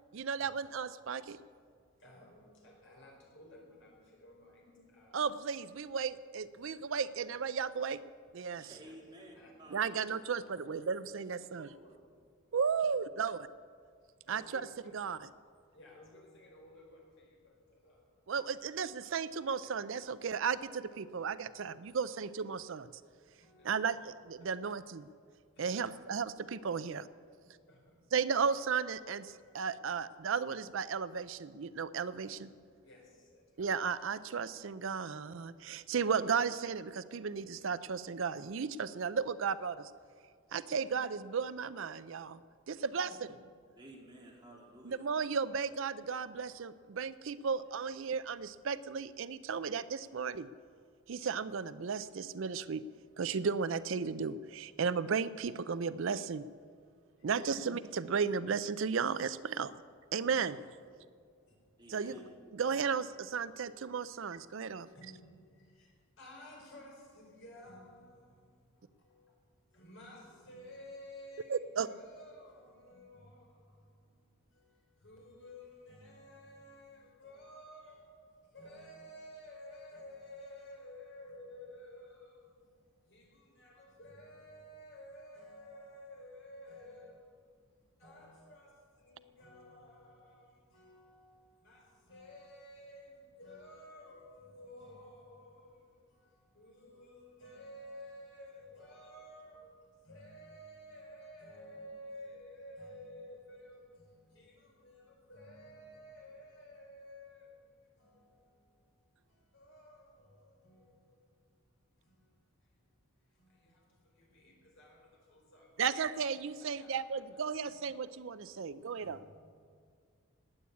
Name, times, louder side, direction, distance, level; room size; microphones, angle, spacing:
voice 1, 0.1-1.4 5.1-8.0 8.3-8.7 9.7-11.7 12.5-13.4 14.3-14.6 14.9-15.3 18.3-22.8 23.6-25.1 25.6-27.1 28.1-32.5 33.6-39.9 40.5-42.4 42.7-43.1 44.9-50.5 51.1-52.8 53.2-56.5 57.2-59.7 60.1-60.6 61.9-62.2 62.5-64.9 71.5-71.9 115.8-119.2, right 6 dB, 65° right, 0.5 m, -34 dB
voice 2, 2.0-5.2 8.7-8.9 9.3-10.0 14.2-15.0 15.7-18.5 21.9-22.0 23.4-23.8 24.4-24.7 25.5-25.9 27.7-28.0 29.0-29.5 29.8-30.0 32.8-33.8 40.8-40.9 43.1-43.2 57.2-57.7 60.2-60.6 61.4-61.7 62.0-62.3 62.7-62.8 64.8-69.4 69.7-87.5 87.8-111.3 112.0-112.4 113.3-116.0 116.6-117.4 117.7-117.8 118.6-119.5, left 1 dB, 60° left, 4.8 m, -54 dB
voice 3, 8.6-10.3 10.9-12.0 43.8-45.1 61.8-62.2, right 1 dB, 20° right, 2.6 m, -54 dB
19.5 x 8.5 x 8.5 m
head